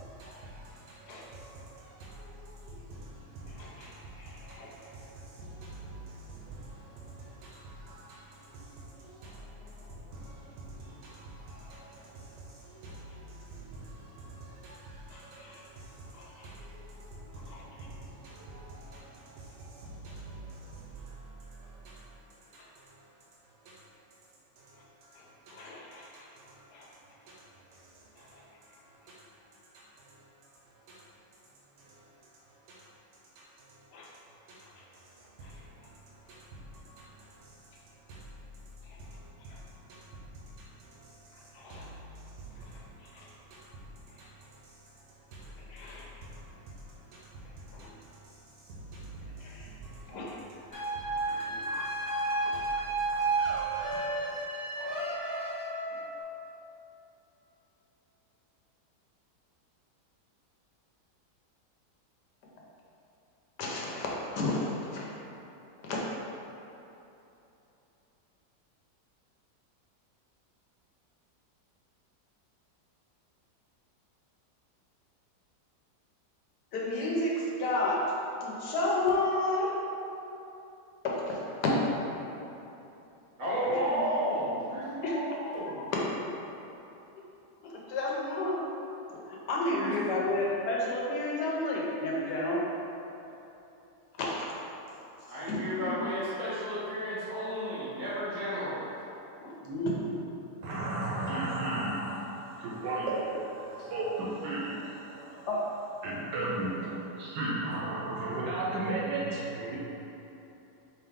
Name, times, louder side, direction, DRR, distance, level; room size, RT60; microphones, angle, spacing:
voice 1, 0.2-3.3 3.6-4.0 4.3-5.1 5.4-6.8 7.2-8.7 9.0-9.4 9.7-9.9 10.1-10.5 10.8-12.2 12.7-14.0 14.5-15.6 16.4-19.3 19.8-21.1 21.8-22.0 25.5-25.6 36.7-36.8 41.7-41.9 42.6-42.7 43.5-43.6 46.2-46.3 48.7-49.2 49.8-50.1 50.7-51.4 52.5-52.6 53.5-53.6 100.6-105.5 106.0-109.8, right 2 dB, 85° right, -5 dB, 1.3 m, -38 dB
voice 2, 4.2-4.7 15.1-15.6 16.1-16.5 17.5-17.6 25.5-26.1 26.7-26.9 33.9-34.1 35.4-35.5 39.5-39.6 41.5-41.9 43.1-43.3 45.7-46.1 47.7-47.9 49.4-49.7 50.1-50.4 51.3-51.6 52.4-52.5 63.6-65.0 65.8-66.0 76.7-79.7 81.2-81.7 83.6-84.0 85.0-85.6 85.9-86.0 87.6-88.6 89.3-92.6 94.1-94.5 95.5-95.9 99.6-100.2 105.5-105.6, left 2 dB, 75° left, -3 dB, 1.3 m, -32 dB
sound 1, 50.7-56.2, right 2 dB, 55° left, 0.4 m, -32 dB
voice 3, 83.4-85.8 89.8-90.3 95.3-98.8, equal, 50° right, -9 dB, 1.6 m, -33 dB
4.7 x 3.1 x 3.6 m, 3.0 s
omnidirectional pair, 1.9 m